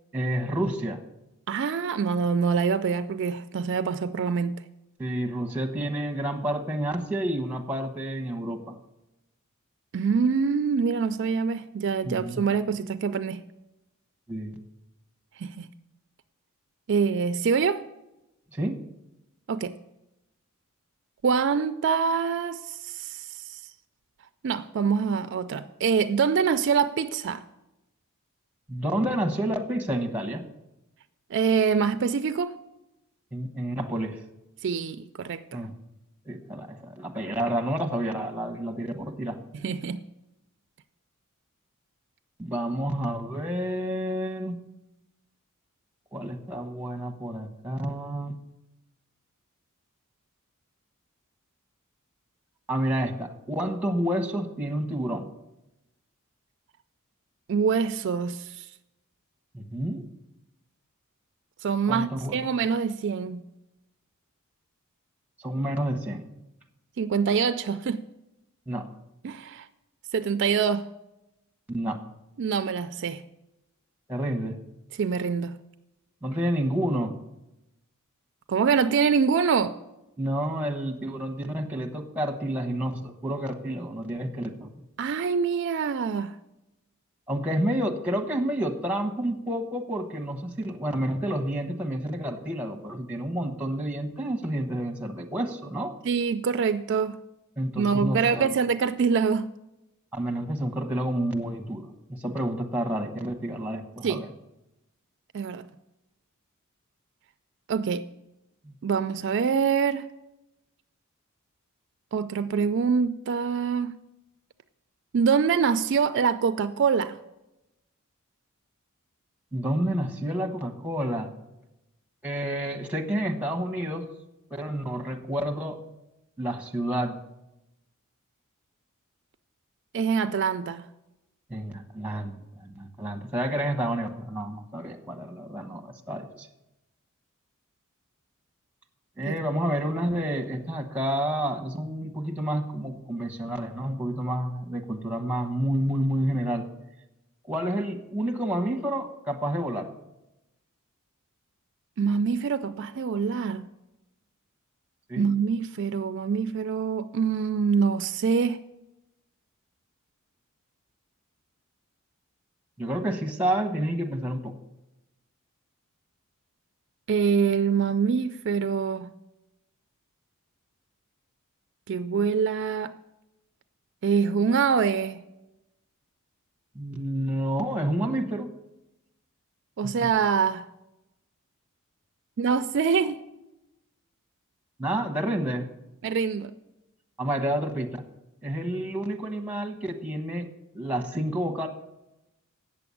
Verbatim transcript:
Eh, Rusia. Ah, no, no, no la iba a pegar porque no se me pasó por la mente. Sí, Rusia tiene gran parte en Asia y una parte en Europa. Mm, mira, no sabía, ves. Ya, ya son Ujú. varias cositas que aprendí. Sí. Eh, ¿sigo yo? ¿Sí? Ok. ¿Cuántas? No, vamos a otra. Eh, ¿dónde nació la pizza? ¿Dónde nació la pizza en Italia? Eh, ¿más específico? En, en Nápoles. Sí, correcto. Mm, sí, esa la, esa la pegué, la verdad no la sabía, la, la, la tiré por tirar. Vamos a ver cuál está buena por acá. Ah, mira esta. ¿Cuántos huesos tiene un tiburón? Huesos. Ujú. ¿Son más de ¿Cuántos cien o huesos? menos de cien? Son menos de cien. Cincuenta y ocho. No, Setenta y dos. no. No me la sé. Terrible. Sí, me rindo. No tiene ninguno. ¿Cómo que no tiene ninguno? No, el tiburón tiene un esqueleto cartilaginoso, puro cartílago, no tiene esqueleto. ¡Ay, mira! Aunque es medio, creo que es medio trampa un poco porque no sé si, bueno, a menos que los dientes también sean de cartílago, pero si tiene un montón de dientes, esos dientes deben ser de hueso, ¿no? Sí, correcto. Entonces No no creo sé, que sean de cartílago. a menos que sea un cartílago muy duro. Esa pregunta está rara, hay que investigarla después, a ver. Sí, es verdad. Ok, vamos a ver. Otra pregunta. ¿Dónde nació la Coca-Cola? ¿Dónde nació la Coca-Cola? Eh, sé que en Estados Unidos, pero no recuerdo la ciudad Es en Atlanta. en Atlanta. En Atlanta. Sabía que era en Estados Unidos, pero no, no sabía cuál era, la verdad, no, estaba difícil. Eh, vamos a ver unas de estas acá, son un poquito más como convencionales, ¿no? Un poquito más de cultura más muy, muy, muy general. ¿Cuál es el único mamífero capaz de volar? Mamífero capaz de volar. ¿Sí? Mamífero, mamífero. Mm, no sé. Yo creo que sí sabes, tienes que pensar un poco. El mamífero que vuela es un ave. No, es un mamífero. O sea, no sé. Nada, te rinde. Me rindo. Vamos a dar otra pista. Es el único animal que tiene las cinco vocales.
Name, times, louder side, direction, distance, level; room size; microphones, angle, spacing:
voice 1, 0.1-1.0 5.0-8.8 12.0-12.4 14.3-14.5 18.5-18.8 28.7-30.4 33.3-34.2 35.5-35.7 36.2-39.4 42.4-44.6 46.1-48.4 52.7-55.3 59.5-60.0 61.9-62.4 65.4-66.3 68.7-68.9 71.7-72.0 74.1-74.6 76.2-77.1 80.2-84.7 87.3-95.9 97.6-98.5 100.1-104.3 108.6-108.7 119.5-121.3 122.2-124.1 124.5-125.8 126.4-127.2 131.5-136.5 139.2-146.6 147.4-149.9 155.1-155.3 162.8-164.5 176.7-178.5 179.8-179.9 184.8-185.7 187.2-188.0 188.4-190.5 190.7-191.7, right 1 dB, 5° right, 1.1 m, -29 dB
voice 2, 1.5-4.6 9.9-13.4 15.4-15.7 16.9-17.8 19.5-19.7 21.2-23.7 24.4-27.4 31.3-32.5 34.6-35.6 39.6-40.0 57.5-58.7 61.6-63.4 67.0-68.0 69.2-69.7 70.1-70.9 72.4-73.2 75.0-75.6 78.5-79.7 85.0-86.3 96.0-97.2 97.8-99.5 104.0-104.2 105.3-105.7 107.7-108.0 108.8-110.1 112.1-114.0 115.1-117.2 129.9-130.8 139.3-139.4 152.0-153.7 155.2-158.6 167.1-169.1 171.9-172.9 174.0-175.2 179.8-180.7 182.4-183.2 186.0-186.5, right 6 dB, 55° right, 0.4 m, -25 dB
8.7 x 7.0 x 8.4 m
head